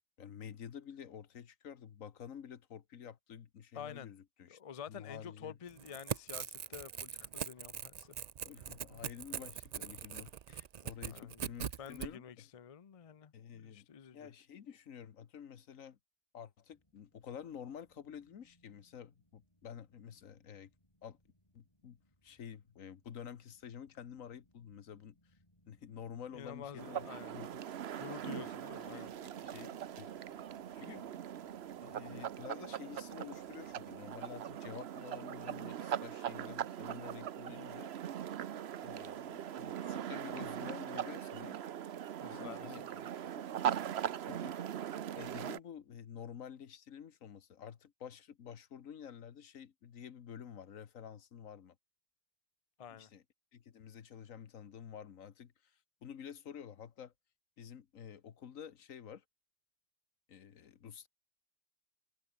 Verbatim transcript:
Yani medyada bile ortaya çıkıyor artık. Bakanın bile torpil yaptığı şeyler Aynen. gözüktü işte. O zaten Bunun en çok harici torpil yani siyasette ve politikada dönüyor maalesef. ayrı bir başlık tabii ki bu. Oraya çok Yani girmek ben de istemiyorum girmek da. istemiyorum da yani. Eee, İşte ya üzücü. şeyi düşünüyorum. Atıyorum mesela artık o kadar normal kabul edilmiş ki mesela bu- ben mesela e, al- şey e, bu dönemki stajımı kendim arayıp buldum. Mesela bu normal olan bir İnanılmaz. şey değil. Aynen. Gurur duyuyorsun. Çünkü e, biraz da şey hissini oluşturuyor çünkü normalde artık cevap alamayacağım bir staj şeyinden sorun arayıp bulunuyor. Süper bir özgüven veriyor sana. Mesela hani bu e, normalleştirilmiş olması artık baş, başvurduğun yerlerde şey diye bir bölüm var. Referansın var mı? Aynen. İşte şirketimizde çalışan bir tanıdığın var mı? Artık bunu bile soruyorlar. Hatta bizim e, okulda şey var. E, bu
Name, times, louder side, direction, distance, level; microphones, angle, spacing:
voice 1, 0.2-4.6 4.9-5.6 8.4-12.5 13.3-13.9 14.1-16.0 16.3-20.7 21.0-21.2 21.5-22.0 22.2-25.2 25.7-27.1 27.3-27.6 27.9-28.0 28.3-28.5 28.9-29.0 29.4-30.3 30.7-31.1 31.8-37.9 38.8-41.6 42.3-42.8 44.3-44.5 45.1-51.8 52.9-53.2 53.5-57.1 57.6-59.2 60.3-61.1, left 8 dB, 75° left, 1.5 m, -50 dB
voice 2, 3.7-4.1 4.5-8.2 11.0-11.4 11.8-14.3 26.3-27.4 28.0-29.1 42.2-43.1 52.8-53.1, left 8 dB, 40° left, 0.5 m, -49 dB
Crackle / Tearing, 5.7-12.1, right 8 dB, 75° right, 0.3 m, -42 dB
sound 1, 16.7-34.4, left 1 dB, 20° left, 8.0 m, -72 dB
sound 2, 26.8-45.6, right 10 dB, 55° right, 0.9 m, -41 dB
omnidirectional pair, 1.4 m